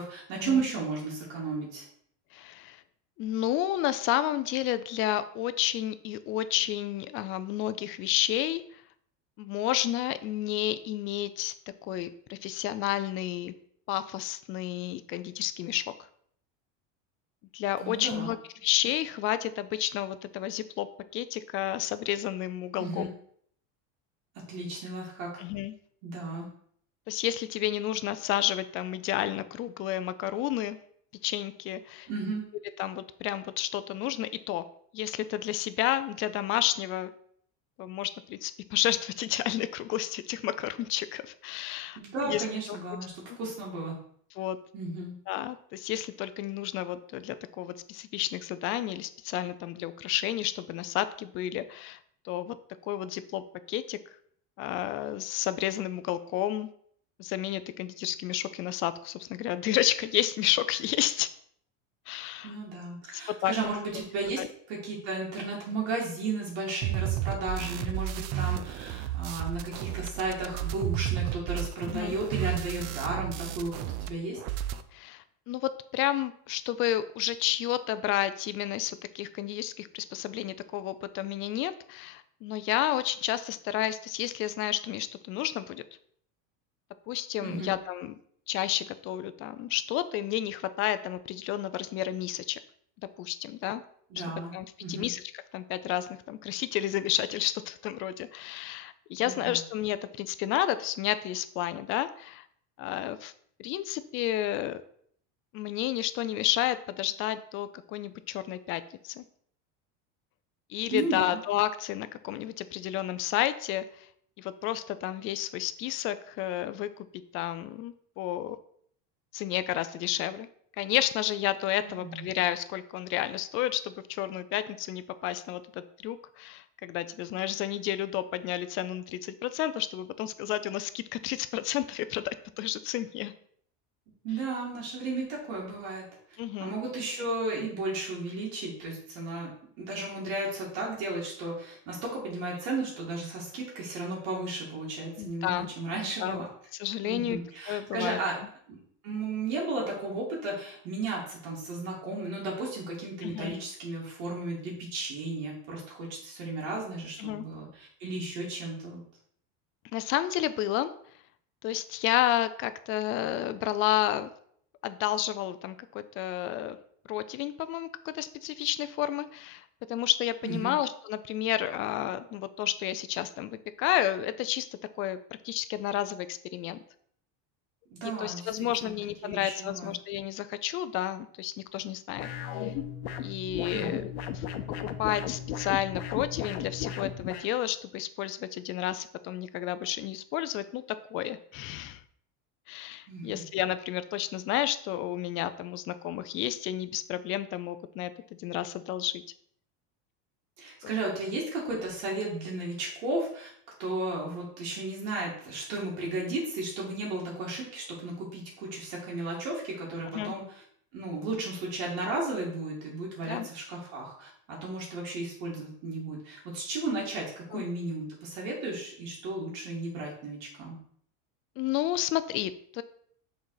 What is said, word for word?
На чем еще можно сэкономить? Ну, на самом деле для очень и очень, а, многих вещей можно не иметь такой профессиональный, пафосный кондитерский мешок. Для Ну очень да. многих вещей хватит обычно вот этого зиплок-пакетика с обрезанным уголком. Мгм. Отличный лайфхак. Мгм. Да. То есть если тебе не нужно отсаживать там идеально круглые макаруны, печеньки Мгм. или там вот прям вот что-то нужно, и то, если это для себя, для домашнего, то можно, в принципе, и пожертвовать идеальной круглостью этих макарунчиков, Да, если конечно, вам главное, хочется. чтобы вкусно было. Вот, Мгм. да. То есть если только не нужно вот для такого вот специфичных заданий или специально там для украшений, чтобы насадки были, то вот такой вот зиплок-пакетик, а, с обрезанным уголком заменит и кондитерский мешок, и насадку. Собственно говоря, дырочка есть, мешок есть. Ну да. С вот так Скажи, а вот может быть, у тебя есть задачи. какие-то интернет-магазины с большими распродажами? Или, может быть, там, а, на каких-то сайтах бэушные кто-то Мгм. распродает или отдает даром? Такой опыт у тебя есть? Ну вот прям, чтобы уже чьё-то брать именно из вот таких кондитерских приспособлений, такого опыта у меня нет. Но я очень часто стараюсь, то есть если я знаю, что мне что-то нужно будет, допустим, я Мгм. там чаще готовлю там что-то, и мне не хватает там определенного размера мисочек, допустим, да, чтобы Да. там в пяти Мгм. мисочках там пять разных там красителей замешать или что-то в этом роде. Я знаю, Мгм. что мне это, в принципе, надо, то есть у меня это есть в плане, да. А, в принципе, мне ничто не мешает подождать до какой-нибудь черной пятницы или, Ну да, да. до акции на каком-нибудь определенном сайте, и вот просто там весь свой список, э, выкупить там по цене гораздо дешевле. Конечно же, я до этого М. проверяю, сколько он реально стоит, чтобы в черную пятницу не попасть на вот этот трюк, когда тебе, знаешь, за неделю до подняли цену на тридцать процентов, чтобы потом сказать: "У нас скидка тридцать процентов", и продать по той же цене. Да, в наше время и такое бывает. А Мгм. могут еще и больше увеличить, то есть цена даже умудряются так делать, что настолько поднимают цены, что даже со скидкой всё равно повыше получается немного, Да, чем раньше да, было. к сожалению, Мгм. такое Скажи, бывает. а, м, не было такого опыта меняться там со знакомыми, ну, допустим, какими-то Мгм. металлическими формами для печенья? Просто хочется всё время разное же, чтобы Мгм. было, или еще чем-то вот? На самом деле было. То есть я как-то брала, одалживала там какой-то противень, по-моему, какой-то специфичной формы, потому что я Мгм. понимала, что, например, а, ну, вот то, что я сейчас там выпекаю, это чисто такой практически одноразовый эксперимент. И то Да, есть, возможно, действительно, мне не такие вещи понравится, бывают. возможно, я не захочу, да, то есть никто ж не знает. И покупать специально противень для всего этого дела, чтобы использовать один раз и потом никогда больше не использовать, ну, такое. Мгм. Если я, например, точно знаю, что у меня там у знакомых есть, и они без проблем там могут на этот один раз одолжить. Вот. Скажи, а у тебя есть какой-то совет для новичков, кто вот еще не знает, что ему пригодится, и чтобы не было такой ошибки, чтобы накупить кучу всякой мелочевки, которая Мгм. потом, ну, в лучшем случае одноразовой будет и будет Да. валяться в шкафах, а то, может, и вообще использовать не будет. Вот с чего начать? Мгм. Какой минимум ты посоветуешь и что лучше не брать новичкам? Ну, смотри, тут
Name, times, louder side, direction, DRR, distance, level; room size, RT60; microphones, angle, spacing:
voice 1, 0.0-1.9 17.8-18.3 22.8-23.1 24.4-25.3 26.0-26.5 32.1-32.4 42.0-43.1 43.4-44.0 44.7-45.1 62.4-64.4 64.7-74.4 87.4-87.7 94.1-94.5 94.8-95.1 99.2-99.6 110.9-111.4 121.8-122.2 134.2-136.0 136.6-139.5 139.8-146.5 147.0-148.3 148.7-159.0 170.4-170.8 177.9-178.5 178.8-179.0 179.2-179.9 183.7-184.0 193.1-193.4 200.6-203.5 203.8-210.6 210.9-220.8, right 2 dB, 70° right, -3 dB, 2.1 m, -34 dB
voice 2, 2.3-2.8 3.2-8.8 9.4-11.5 11.8-13.5 13.9-15.9 17.5-18.4 18.6-20.9 21.1-23.1 25.4-25.7 27.1-30.8 31.2-32.1 32.8-34.6 34.9-37.1 37.8-42.8 44.4-44.6 45.3-52.0 52.2-52.6 52.9-54.0 54.6-56.7 57.2-61.3 62.1-62.5 63.3-63.5 63.9-64.0 64.4-64.5 71.9-72.2 74.9-85.8 87.1-88.1 88.5-92.6 93.2-93.8 94.2-94.3 94.5-95.2 95.5-102.4 102.8-103.3 103.6-104.8 105.5-109.2 110.7-114.1 114.4-117.1 117.3-118.6 119.3-120.5 120.8-133.3 136.4-136.7 145.2-145.7 146.2-146.4 146.8-147.4 147.7-148.2 153.2-153.6 157.2-157.4 159.9-160.9 161.6-164.3 164.8-166.8 167.1-174.7 175.0-175.2 175.4-176.8 178.2-182.3 182.6-182.7 183.2-184.1 184.8-190.8 191.1-192.0 192.7-198.1 198.4-199.2 210.1-210.3 213.3-213.5 217.5-217.6 221.6-222.8, left 14 dB, 40° left, 13 dB, 0.4 m, -31 dB
sound 1, 66.8-74.1 74.3-74.8, right 13 dB, 55° right, 0.5 m, -32 dB
sound 2, 182.2-187.5, left 10 dB, 85° left, 0.8 m, -35 dB
6.3 x 4.1 x 4.7 m, 0.63 s
cardioid pair, 155°, 34 cm